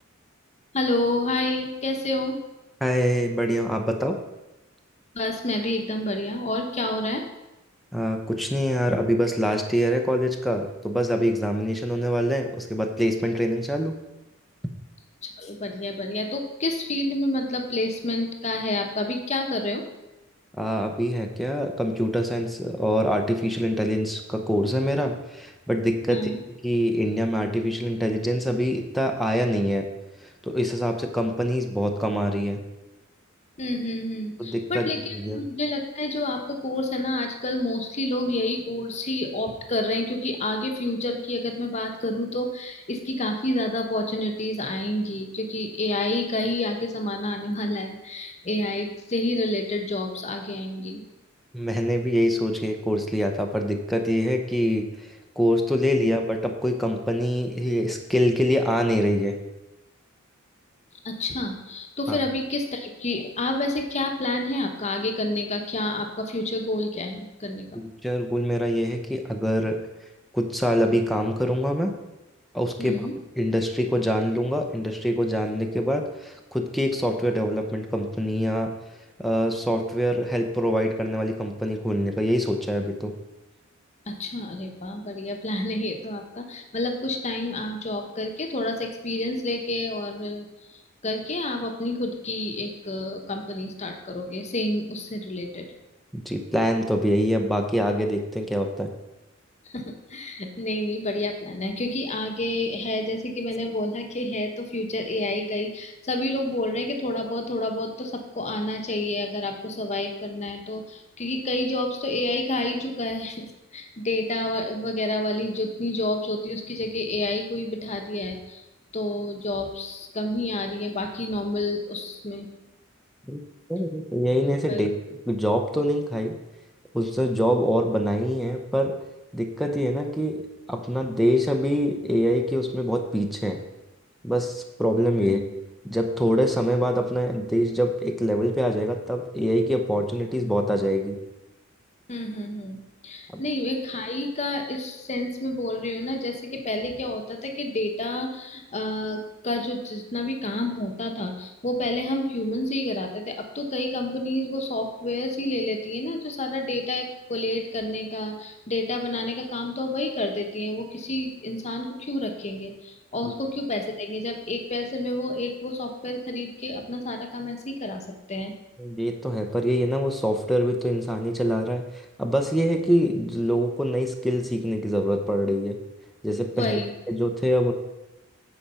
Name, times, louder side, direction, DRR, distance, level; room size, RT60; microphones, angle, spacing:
voice 1, 0.7-2.4 5.1-7.2 15.2-19.8 26.1-26.4 33.6-51.0 56.0-56.1 61.0-67.8 72.8-73.1 84.1-90.4 91.0-95.7 99.7-99.8 100.1-118.6 118.9-122.5 124.7-124.8 135.2-135.5 142.1-168.5 176.5-176.9, left 1 dB, 35° left, 4 dB, 1.0 m, -29 dB
voice 2, 2.8-4.2 7.9-14.0 20.6-26.3 26.6-29.9 30.5-32.6 34.4-35.4 51.5-54.9 55.4-59.4 62.1-62.2 67.7-69.8 70.3-71.9 72.5-73.0 73.4-78.7 79.2-83.1 96.1-98.9 123.3-123.4 123.7-126.3 126.9-129.0 129.3-133.6 134.2-135.4 135.8-141.2 143.3-143.4 168.8-175.8 176.2-176.8 177.1-177.7, equal, ahead, 3 dB, 0.7 m, -25 dB
8.5 x 5.0 x 5.5 m, 0.99 s
head